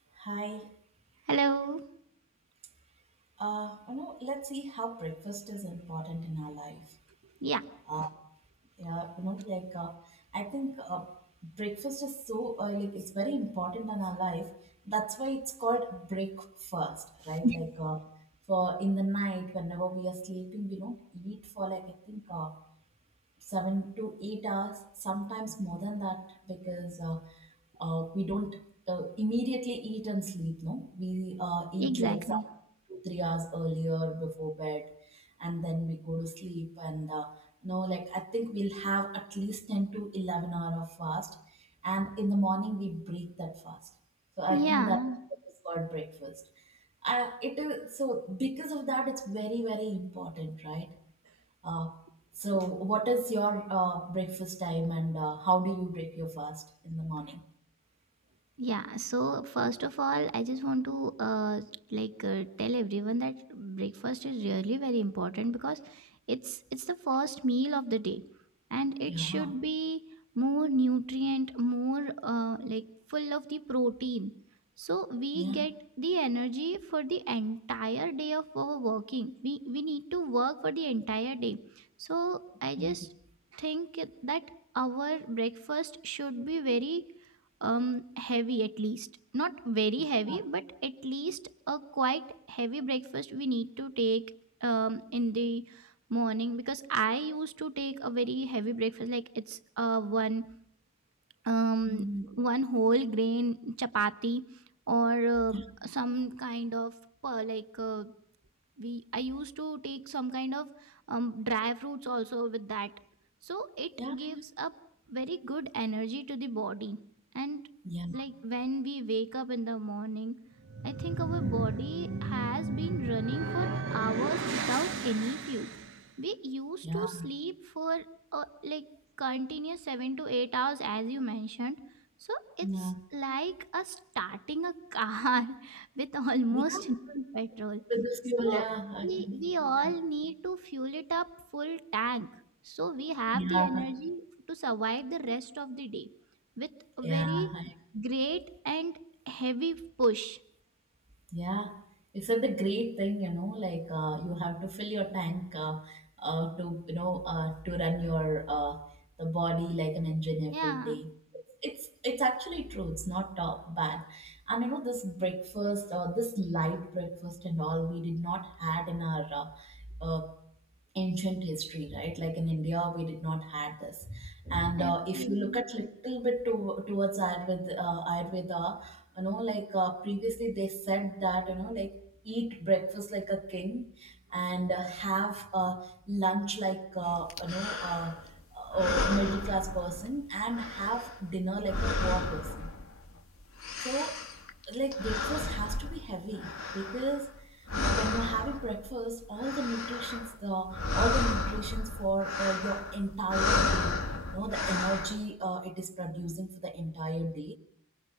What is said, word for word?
Hi. Hello. Uh, you know, let's see how breakfast is important in our life. Yeah. Uh, yeah, you know, like uh, I think uh, breakfast is so uh, like it's very important in our life. That's why it's called breakfast, right? Like uh, for in the night, whenever we are sleeping, we don't eat for like I think uh, seven to eight hours, sometimes more than that, because uh, uh, we don't uh, immediately eat and sleep. No, we uh, eat like some Exactly. two, three hours earlier before bed, and then we go to sleep. And uh, no, like I think we'll have at least ten to eleven hour of fast, and in the morning we break that fast. So I think that Yeah. is called breakfast. Uh, it is so because of that, it's very very important, right? Uh, so, what is your uh, breakfast time and uh, how do you break your fast in the morning? Yeah. So first of all, I just want to uh, like uh, tell everyone that breakfast is really very important because it's it's the first meal of the day, and it Yeah, should be more nutrient, more uh, like full of the protein. So we yeah, get the energy for the entire day of our working. We we need to work for the entire day. So I just think that our breakfast should be very um heavy, at least not very heavy, but at least a quite heavy breakfast we need to take um in the morning, because I used to take a very heavy breakfast, like it's uh one um mm, one whole grain chapati, or uh, some kind of uh, like uh, we I used to take some kind of um, dry fruits also with that. So it yeah, gives a very good energy to the body. And yeah, like when we wake up in the morning, I think our body has been running for hours without any fuel. We used to yeah, sleep for uh, like continuous seven to eight hours, as you mentioned. So yeah, it's like a starting a car with almost yeah. no petrol. With the fuel, So yeah, I we can, we yeah, all need to fuel it up full tank, so we have the yeah, energy to survive the rest of the day with a very yeah, I- great and heavy push. yeah. You said the great thing, you know, like uh, you have to fill your tank uh, uh, to, you know, uh, to run your uh, the body like an engine every Yeah. day. It's it's, it's actually true. It's not uh, bad. And you know, this breakfast, uh, this light breakfast and all, we did not had in our uh, uh, ancient history, right? Like in India, we did not had this. And uh, if you look Actually. at little bit to, towards Ayurveda, uh, Ayurveda, you know, like uh, previously they said that, you know, like eat breakfast like a king and uh, have uh, lunch like, uh, you know, uh, a middle class person and have dinner like a poor person. So, like breakfast has to be heavy because uh, when you're having breakfast, all the nutritions, the all the nutritions for uh, your entire day, you know, the energy uh, it is producing for the entire day.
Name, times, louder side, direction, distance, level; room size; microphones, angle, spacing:
voice 1, 0.2-0.7 3.4-6.8 7.9-8.1 8.8-10.0 10.3-11.1 11.4-14.6 14.9-18.0 18.5-22.6 23.5-27.2 27.8-28.6 28.9-32.4 32.9-37.3 37.6-41.4 41.8-43.8 44.4-45.0 45.6-46.4 47.0-51.0 51.6-52.0 52.4-57.4 69.1-69.6 75.3-75.7 82.8-83.0 90.3-90.4 101.9-102.3 105.5-105.6 114.0-114.4 117.8-118.2 121.4-121.6 126.8-127.3 132.6-133.0 136.5-136.8 137.9-139.4 139.8-139.9 143.3-143.8 147.0-147.7 151.3-151.8 152.1-158.9 159.2-161.1 161.3-161.8 162.0-170.3 170.9-181.9 182.2-188.2 188.5-192.7 193.8-194.2 194.7-197.3 197.8-204.0 204.3-207.6, right 2 dB, 30° right, 1.5 m, -33 dB
voice 2, 1.3-1.8 7.4-7.6 17.4-17.6 31.8-32.4 44.5-45.2 58.6-68.2 68.7-70.0 70.3-74.3 74.8-81.6 82.0-83.1 83.5-84.4 84.7-87.0 87.6-89.1 89.3-91.4 91.7-92.2 92.5-94.3 94.6-95.6 96.1-100.4 101.4-102.0 102.3-104.4 104.9-106.9 107.2-108.1 108.8-110.7 111.1-112.9 113.5-114.7 115.1-117.0 117.3-117.6 118.1-120.3 120.8-125.7 126.2-128.0 128.3-128.8 129.2-131.8 132.3-132.7 133.1-137.8 138.4-138.6 139.0-141.3 141.5-142.3 142.7-146.1 146.6-146.7 147.0-147.5 147.9-148.9 149.3-150.4 160.5-161.0 174.8-175.6, right 3 dB, 85° right, 1.1 m, -32 dB
sound 1, 120.6-126.0, right 4 dB, 60° right, 0.9 m, -34 dB
sound 2, 187.3-188.3 188.7-190.2 190.5-193.2 193.4-197.4 197.7-198.9 199.3-200.4 200.6-205.2, left 3 dB, 75° left, 2.5 m, -33 dB
25.0 x 25.0 x 5.6 m
head